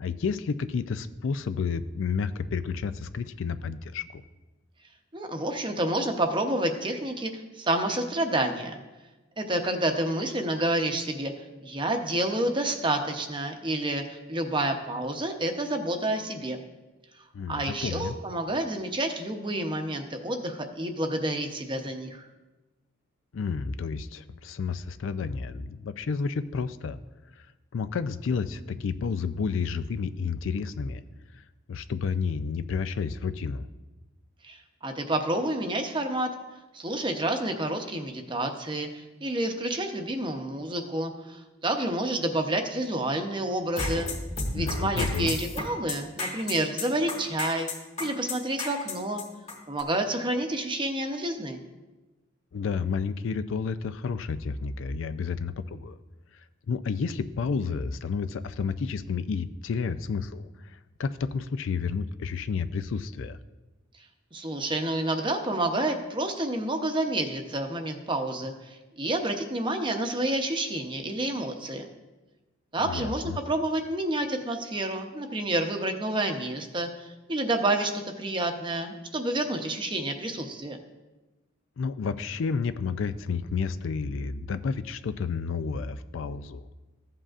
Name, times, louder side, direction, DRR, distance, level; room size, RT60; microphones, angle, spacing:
voice 1, 0.0-4.2 17.3-18.2 23.3-27.0 27.4-27.5 27.7-31.0 31.3-31.4 31.7-33.7 44.5-45.4 52.5-55.9 56.7-63.4 72.8-73.4 81.8-86.6, left 5 dB, 70° left, 12 dB, 0.4 m, -31 dB
voice 2, 5.1-8.8 9.4-11.3 11.6-16.6 17.5-22.3 34.4-36.3 36.7-44.1 44.5-47.7 48.0-49.2 49.7-51.6 64.3-71.9 72.7-80.8, right 1 dB, 25° right, 4 dB, 0.8 m, -29 dB
sound 1, 43.6-49.8, left 2 dB, 35° left, 1.9 m, -32 dB
15.0 x 7.7 x 2.5 m, 1.1 s
head